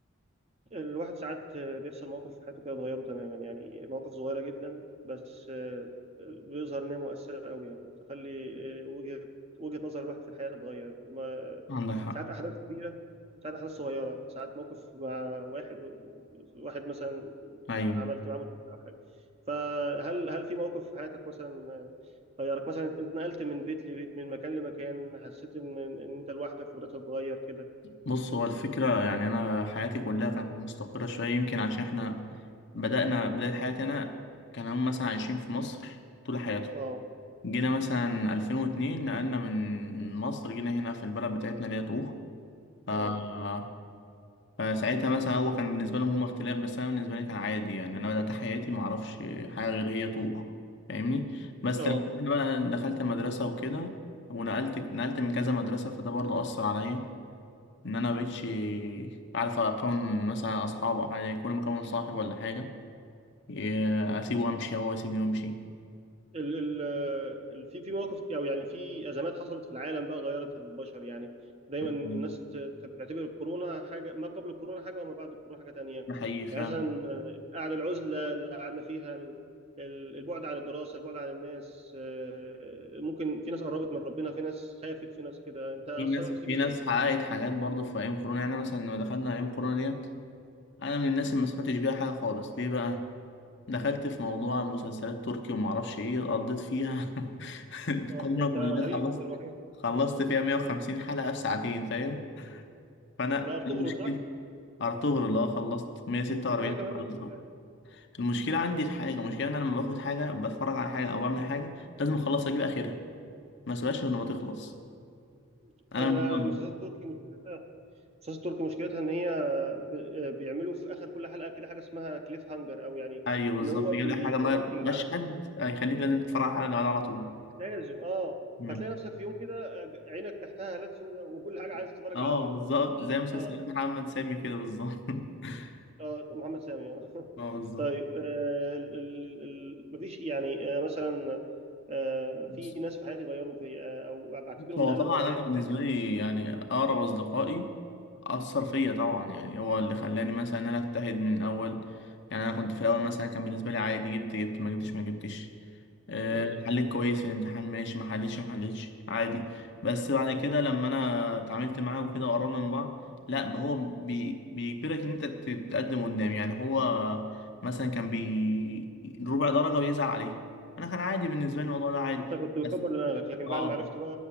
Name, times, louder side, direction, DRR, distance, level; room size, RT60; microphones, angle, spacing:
voice 1, 0.7-5.9 6.2-9.3 9.6-11.6 12.1-13.0 13.4-14.7 14.9-18.9 19.5-21.9 22.4-27.7 36.7-37.0 42.9-43.2 51.8-52.0 66.3-71.3 71.7-76.1 76.5-79.3 79.8-86.7 98.1-99.5 103.4-104.1 106.6-107.4 115.6-117.2 117.4-117.6 118.2-123.2 123.6-125.1 127.6-128.4 128.7-132.5 133.3-133.6 136.0-137.3 137.8-141.4 141.9-145.4 156.3-156.5 172.3-174.2, right 2 dB, 30° right, 5 dB, 0.7 m, -36 dB
voice 2, 11.7-12.2 17.7-18.1 28.1-32.2 32.7-34.1 34.5-36.0 36.2-36.7 37.4-42.1 42.9-43.7 44.6-50.4 50.9-54.0 54.3-57.1 57.8-62.7 63.5-65.6 72.0-72.2 76.1-76.8 86.0-90.0 90.8-93.0 93.7-99.2 99.8-102.6 103.2-104.2 104.8-107.3 107.9-113.0 113.7-114.7 115.9-116.5 123.3-127.3 128.6-128.8 132.1-135.8 137.4-137.8 142.5-142.6 144.6-147.7 148.3-151.8 152.3-155.5 156.1-162.9 163.3-167.3 167.6-170.4 170.8-172.3 173.5-173.7, left 2 dB, 55° left, 5 dB, 0.8 m, -31 dB
10.5 x 7.2 x 8.5 m, 2.4 s
head